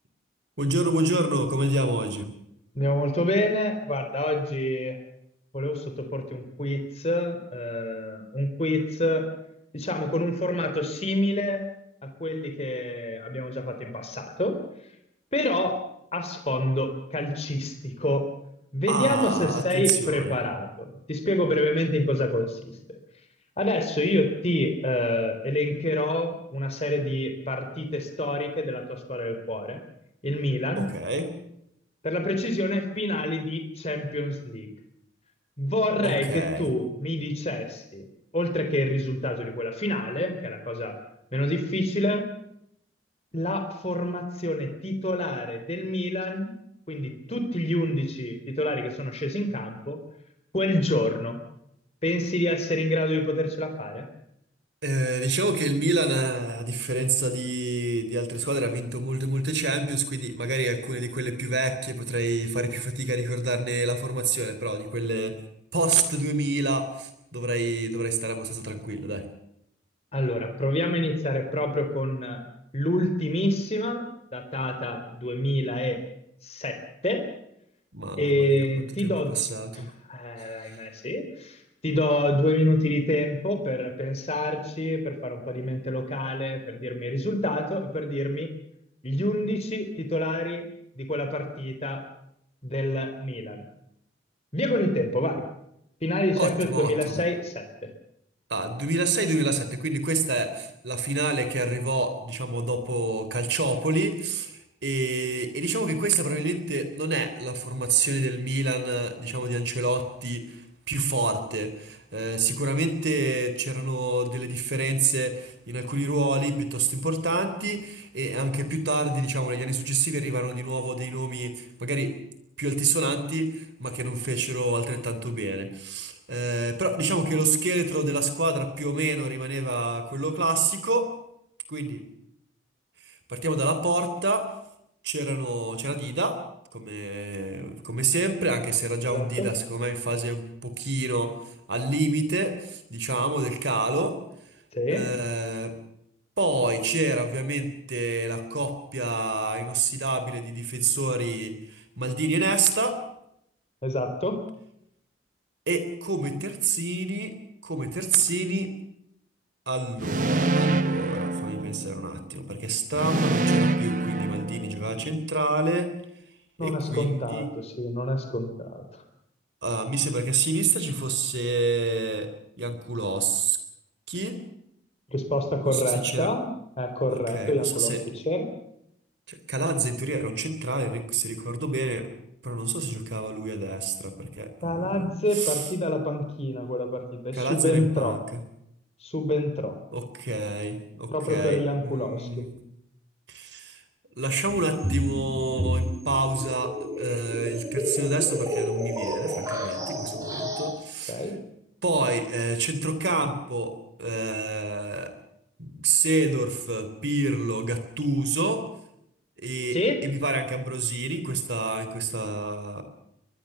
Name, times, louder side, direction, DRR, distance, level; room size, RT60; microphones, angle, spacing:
voice 1, 0.6-2.3 18.9-20.3 30.8-31.3 36.0-36.7 54.8-65.4 65.7-69.2 77.9-79.9 80.6-80.8 96.4-97.2 98.5-110.6 110.9-122.2 122.6-131.1 131.7-132.0 133.3-134.5 135.0-136.4 136.7-141.4 141.7-144.2 144.9-145.7 146.4-153.0 155.7-157.3 157.6-158.7 159.7-165.9 166.6-167.5 169.6-172.3 172.6-173.6 174.1-174.4 175.6-176.3 177.1-178.0 179.3-182.1 182.4-185.0 185.3-185.6 187.3-188.2 189.9-192.5 193.3-193.8 194.2-201.2 201.8-203.7 204.0-205.1 205.6-208.6 209.4-212.8, right 3 dB, 75° right, 11 dB, 3.7 m, -27 dB
voice 2, 2.7-5.0 5.5-9.3 9.7-11.7 12.0-14.6 15.3-15.8 16.1-18.3 18.7-23.0 23.6-29.8 30.2-30.9 32.0-34.7 35.6-38.0 38.3-41.0 41.3-42.3 43.3-46.6 46.9-50.0 50.5-51.4 52.0-54.1 70.1-72.4 72.7-76.0 76.4-77.3 78.2-79.3 79.7-88.5 89.0-90.7 91.0-92.0 92.6-93.6 94.5-95.5 96.0-97.9 139.1-139.5 144.7-145.1 153.8-154.4 166.6-169.0 175.1-176.5 176.8-178.5 184.6-188.2 189.0-189.8 191.1-192.4 201.1-201.4 209.7-210.0, left 1 dB, 35° left, 6 dB, 3.8 m, -27 dB
sound 1, 160.0-162.2 162.9-165.1, right 2 dB, 45° right, 0.9 m, -26 dB
sound 2, 194.5-200.7, equal, 20° right, 4.4 m, -30 dB
24.0 x 21.0 x 6.9 m, 0.76 s
head